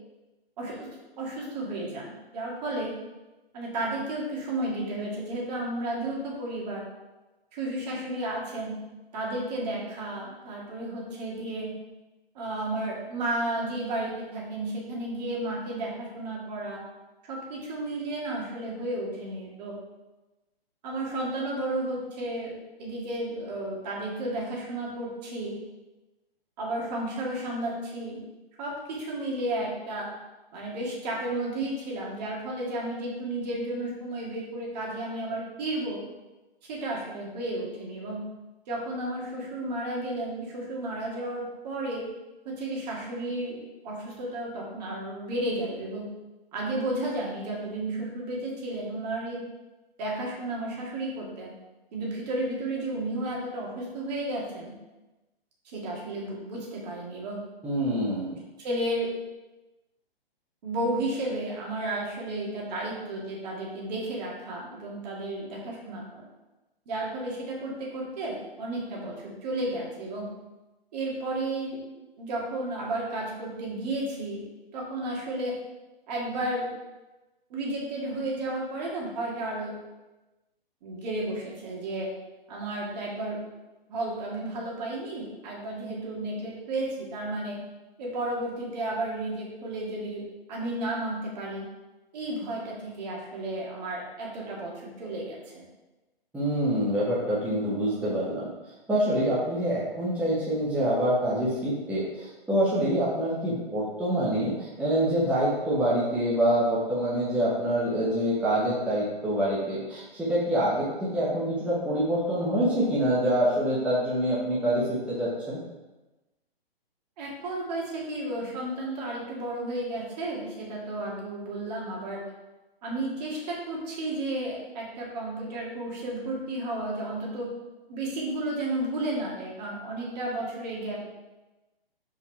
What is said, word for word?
অসুস্থ অসুস্থ হয়ে যান। যার ফলে মানে তাদেরকেও একটু সময় দিতে হয়েছে। যেহেতু আমরা যৌথ পরিবার, শ্বশুর-শাশুড়ি আছেন, তাদেরকে দেখা, তারপরে হচ্ছে গিয়ে আ আমার মা যে বাড়িতে থাকেন সেখানে গিয়ে মাকে দেখাশোনা করা, সবকিছু মিলিয়ে না আসলে হয়ে ওঠেনি। তো আমার সন্তানও বড় হচ্ছে, এদিকে অ তাদেরকেও দেখাশোনা করছি, আবার সংসারও সামলাচ্ছি। সবকিছু মিলিয়ে একটা মানে বেশ চাপের মধ্যেই ছিলাম। যার ফলে যে আমি যে একটু নিজের জন্য সময় বের করে কাজে আমি আবার ফিরবো, সেটা আসলে হয়ে ওঠেনি। এবং যখন আমার শ্বশুর মারা গেলেন, শ্বশুর মারা যাওয়ার পরে হচ্ছে গিয়ে শাশুড়ির অসুস্থতা তখন আরো বেড়ে গেল এবং আগে বোঝা যায়নি যতদিন শ্বশুর বেঁচে ছিলেন উনারই দেখাশোনা আমার শাশুড়িই করতেন। কিন্তু ভিতরে, ভিতরে যে উনিও এতটা অসুস্থ হয়ে গেছেন, সেটা আসলে বু বুঝতে পারিনি এবং হুম, ছেলের বউ হিসেবে আমার আসলে এটা দায়িত্ব যে তাদেরকে দেখে রাখা এবং তাদের দেখাশোনা করা। যার ফলে সেটা করতে, করতে অনেকটা বছর চলে গেছে এবং এরপরে যখন আবার কাজ করতে গিয়েছি, তখন আসলে একবার রিজেক্টেড হয়ে যাওয়ার পরে না ভয়টা আরো গেড়ে বসেছে যে আমার তো একবার ফল তো আমি ভালো পাইনি। একবার যেহেতু নেগলেক্ট পেয়েছি তার মানে এর পরবর্তীতে আবার রিজেক্ট হলে যদি আমি না মানতে পারি, এই ভয়টা থেকে আসলে আমার এতটা বছর চলে গেছে। হুম, ব্যাপারটা কিন্তু বুঝতে পারলাম। তো আসলেই আপনি যে এখন চাইছেন যে আবার কাজে ফিরতে, তো আসলেই আপনার কি বর্তমানে অ্যা যে দায়িত্ব বাড়িতে বা বর্তমানে যে আপনার অ্যা যে কাজের দায়িত্ব বাড়িতে, সেটা কি আগের থেকে এখন কিছুটা পরিবর্তন হয়েছে কিনা? যা আসলে তার জন্যই আপনি কাজে ফিরতে চাচ্ছেন? এখন হয়েছে কি ব সন্তান তো আরেকটু বড় হয়ে গেছে, সেটা তো আগেও বললাম। আবার আমি চেষ্টা করছি যে একটা কম্পিউটার কোর্সে ভর্তি হওয়া যে অন্তত বেসিক গুলো যেন ভুলে না যাই। কারণ অনেকটা বছরের গ্যাপ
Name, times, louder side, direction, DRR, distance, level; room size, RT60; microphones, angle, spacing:
voice 1, 0.6-0.9 1.2-2.9 3.5-6.8 7.5-8.8 9.1-11.7 12.3-16.8 17.3-19.8 20.8-22.5 22.8-25.6 26.6-28.2 28.6-30.1 30.5-36.0 36.6-38.3 38.7-42.1 42.4-43.6 43.8-46.1 46.5-49.4 50.0-51.5 51.9-54.7 55.7-57.4 58.6-59.1 60.6-66.2 66.9-70.3 70.9-71.8 72.2-74.4 74.7-75.5 76.1-76.7 77.5-79.8 80.8-82.1 82.5-83.4 83.9-87.6 88.0-90.2 90.5-91.6 92.1-95.6 117.2-122.2 122.8-127.5 127.9-131.0, right 1 dB, 45° right, -3 dB, 2.1 m, -32 dB
voice 2, 57.6-58.3 96.3-98.5 98.9-115.6, right 1 dB, 5° right, -9 dB, 1.0 m, -26 dB
5.2 x 4.9 x 4.2 m, 1.1 s
hypercardioid pair, 135°, 30 cm